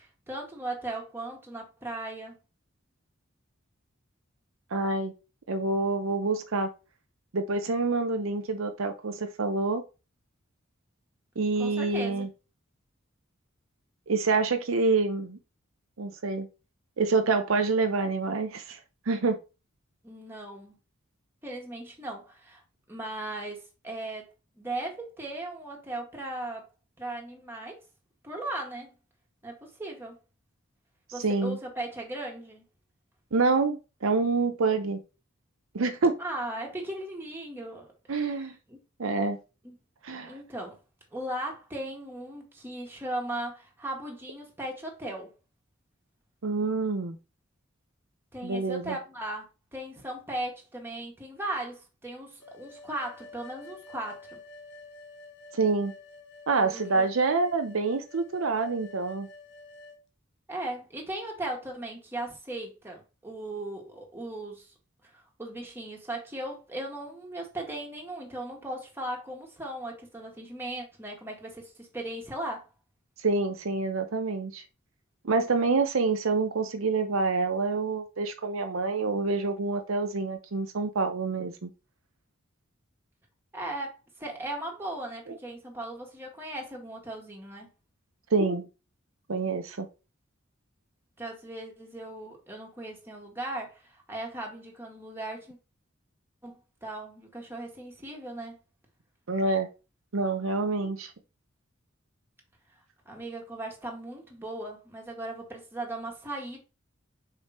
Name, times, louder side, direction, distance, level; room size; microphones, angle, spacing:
voice 1, 0.0-2.4 11.6-12.3 20.0-20.8 21.4-22.6 22.9-24.3 24.6-26.7 27.0-27.8 28.2-28.9 29.4-30.2 31.1-32.6 36.2-38.8 39.6-39.7 40.3-40.8 41.1-45.3 48.3-54.4 56.6-57.1 60.5-64.7 65.0-72.7 83.5-87.7 91.2-95.6 96.4-98.6 103.1-106.6, right 1 dB, 10° right, 1.9 m, -37 dB
voice 2, 4.7-5.1 5.5-6.7 7.3-9.8 11.4-12.3 14.1-15.4 16.0-16.5 17.0-18.8 19.1-19.4 31.2-31.6 33.3-35.0 35.7-36.2 38.1-38.5 39.0-39.4 40.0-40.3 46.4-47.2 48.4-49.0 55.5-55.9 56.5-59.3 73.2-74.6 75.2-81.7 85.3-85.4 88.3-88.7 89.3-89.9 99.3-99.7 100.1-101.1, right 3 dB, 70° right, 0.7 m, -27 dB
sound 1, 52.4-60.0, left 3 dB, 55° left, 1.2 m, -49 dB
6.5 x 4.9 x 3.0 m
head